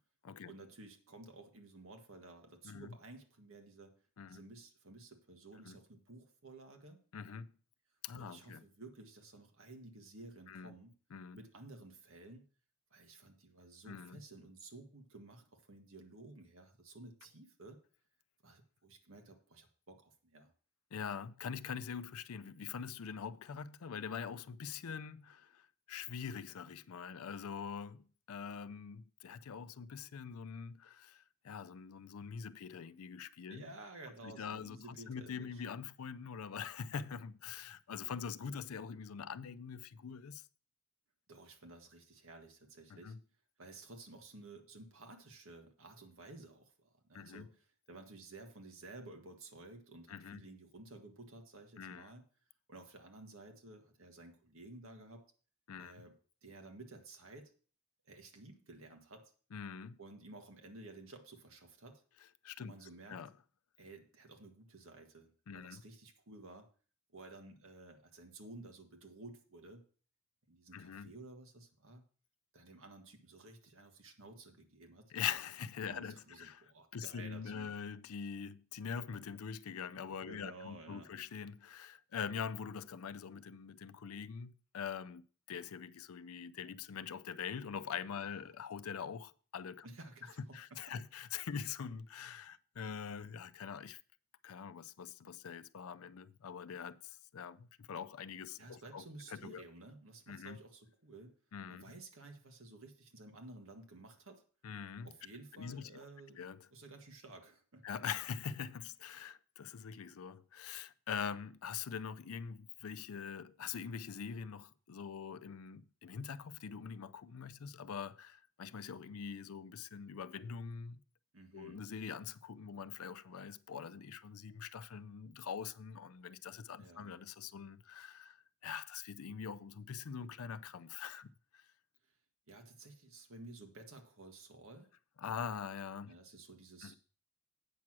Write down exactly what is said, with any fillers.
Und Okay. natürlich kommt da auch irgendwie so 'n Mordfall da dazu, Mhm. aber eigentlich primär diese diese Mhm. miss vermisste Person ist ja Mhm. auch 'ne Buchvorlage. Mhm. Und Ah, ich okay. hoffe wirklich, dass da noch einige Serien Mhm. kommen Mhm. mit anderen Fällen, weil ich fand, die war so Mhm. fesselnd und so gut gemacht, auch von den Dialogen her. Hatte so 'ne Tiefe, wa wo ich gemerkt habe: „Boah, ich habe Bock auf mehr.“ Ja, kann ich kann ich sehr gut verstehen. Wie wie fandest du den Hauptcharakter? Weil der war ja auch so 'n bisschen schwierig, sage ich mal. Also, ähm, der hat ja auch so 'n bisschen so 'n ja, so 'n so 'n so 'n Miesepeter irgendwie gespielt. Ja, Konntest du dich genau, so der da so trotzdem mit dem irgendwie Miesepeter-Image. anfreunden oder wa also, fandest du das gut, dass der auch irgendwie so 'ne aneckende Figur ist? Doch, ich finde das richtig herrlich tatsächlich, Mhm. weil es trotzdem auch so 'ne sympathische Art und Weise auch war, ne? Also, Mhm. der war natürlich sehr von sich selber überzeugt und hat viele Mhm. irgendwie runtergebuttert, sage ich jetzt Mhm. mal. Und auf der anderen Seite hat er seinen Kollegen da gehabt, Mhm. äh, den er dann mit der Zeit, äh, echt lieben gelernt hat Mhm. und ihm auch am Ende ja den Job so verschafft hat, wo Stimmt, man so merkt, ja. ey, der hat auch 'ne gute Seite. Oder was Mhm. richtig cool war, wo er dann, äh, als sein Sohn da so bedroht wurde in diesem Café Mhm. oder was das war, da dem anderen Typen so richtig einen auf die Schnauze gegeben hat. Und Ja, ich das dachte mir so: „Boah, geiler bisschen, Typ.“ äh, die die Nerven mit dem durchgegangen, aber ja, kann Genau, man gut ja. verstehen. Ähm, ja, und wo du das grad meintest, auch mit dem mit dem Kollegen, ähm, der ist ja wirklich so irgendwie der liebste Mensch auf der Welt und auf einmal haut der da auch alle kaputt. Ja, genau. Ist irgendwie so 'n äh, ja, keine Ahnung, ich keine Ahnung, was was was der jetzt war am Ende, aber der hat, ja, auf jeden Fall auch einiges Ja, es auf bleibt auf so 'n in petto gehabt. Mysterium, ne? Und das macht's, glaube ich, Mhm. auch so cool. Man Mhm. weiß gar nicht, was er so richtig in seinem anderen Land gemacht hat. Mhm. Auf jeden Stimmt, wird nie so richtig Fall, aufgeklärt. äh, ist er ganz schön stark. Ja, das das ist wirklich so. Ähm, hast du denn noch irgendwelche hast du irgendwelche Serien noch so im im Hinterkopf, die du unbedingt mal gucken möchtest? Aber manchmal ist ja auch irgendwie so 'n bisschen Überwindung, so 'ne Mhm. Serie anzugucken, wo man vielleicht auch schon weiß: „Boah, da sind eh schon sieben Staffeln draußen und wenn ich das jetzt anfange, dann Ja. ist das so 'n ja, das wird irgendwie auch so 'n bisschen so 'n kleiner Krampf.“ Ja, tatsächlich ist es bei mir so Better Call Saul. Ah, ja. Ja, das ist so Mhm. dieses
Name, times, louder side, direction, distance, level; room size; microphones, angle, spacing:
voice 1, 0.5-3.9 4.3-7.0 8.2-10.9 11.3-12.4 12.9-17.8 18.4-20.5 33.5-35.6 41.3-43.1 43.6-52.2 52.7-55.2 55.8-56.1 56.4-57.5 58.0-59.3 60.0-62.0 62.6-63.2 63.8-66.7 67.1-69.8 70.5-72.0 72.5-75.1 75.8-77.7 80.3-81.1 88.2-88.4 89.8-91.0 98.6-101.3 101.7-104.4 105.0-106.4 106.7-107.8 121.3-121.8 126.8-127.2 132.5-134.9 136.1-137.0, right 2 dB, 70° right, 1.6 m, -54 dB
voice 2, 2.6-3.0 4.2-4.4 5.6-5.8 7.1-7.5 8.0-8.6 10.5-10.7 11.1-11.4 13.9-14.2 20.9-33.7 34.2-40.5 42.9-43.2 47.1-47.5 50.1-50.4 51.8-52.1 55.7-55.9 59.5-60.0 62.4-62.7 63.1-63.3 65.5-65.8 70.7-71.1 75.1-76.6 76.9-89.9 90.5-94.0 94.4-99.6 100.3-100.6 101.5-101.8 104.6-105.1 105.5-105.9 106.4-106.7 107.8-121.0 121.5-131.3 131.5-131.7 135.2-136.1 136.8-137.0, left 7 dB, 85° left, 0.5 m, -44 dB
8.6 x 6.1 x 6.0 m
head